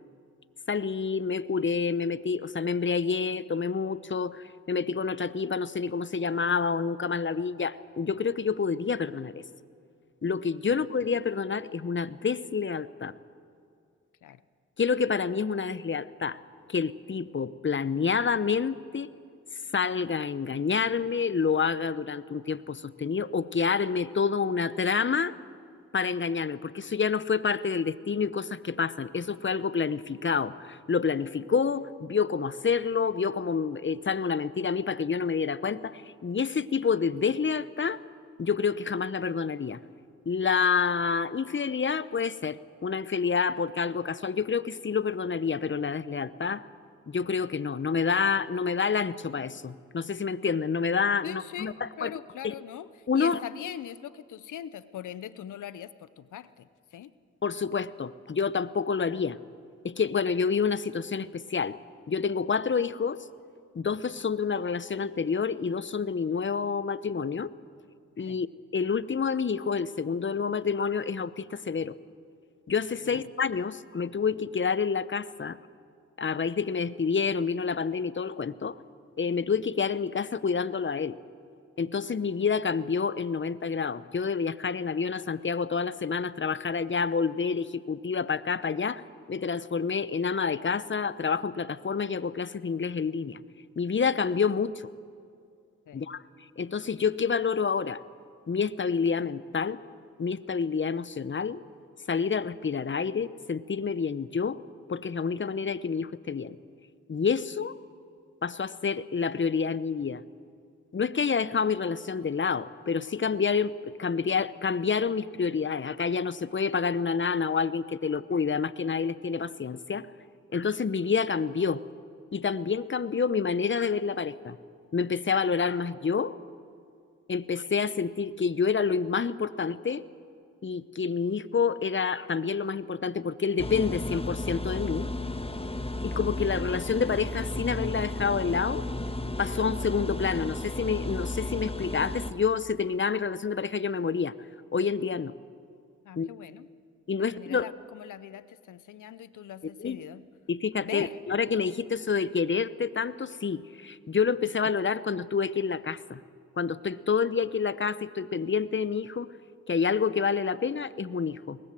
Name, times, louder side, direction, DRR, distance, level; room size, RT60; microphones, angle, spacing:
voice 1, 0.7-9.4 10.2-13.1 14.8-16.4 16.7-19.1 19.7-25.4 25.9-38.0 38.4-39.8 40.3-46.6 47.1-52.1 52.4-52.5 53.1-53.4 57.4-59.4 59.8-61.8 62.1-63.2 63.7-67.5 68.2-68.5 68.7-72.0 72.7-75.6 76.2-78.8 79.2-81.2 81.8-89.0 89.3-93.4 93.8-94.9 95.9-96.2 96.6-98.0 98.5-99.8 100.2-101.6 102.1-104.6 104.9-106.5 107.1-107.7 108.4-110.2 110.9-120.1 120.5-121.8 122.3-124.6 124.9-126.4 127.3-130.0 130.6-135.1 136.0-138.9 139.4-144.3 144.7-145.3 146.2-146.3 147.1-147.7 149.8-150.0 150.5-156.2 156.6-159.3 159.7-161.6, left 5 dB, 40° left, 17 dB, 0.9 m, -28 dB
voice 2, 51.2-52.9 53.1-57.1 68.3-68.4 73.0-73.2 95.9-96.1 146.0-146.7 147.2-150.3 150.8-151.2, left 10 dB, 80° left, 17 dB, 0.8 m, -41 dB
sound 1, 133.6-142.3, left 2 dB, 20° left, 1.6 m, -34 dB
22.5 x 20.0 x 7.7 m, 2.3 s
supercardioid pair, 40°, 30 cm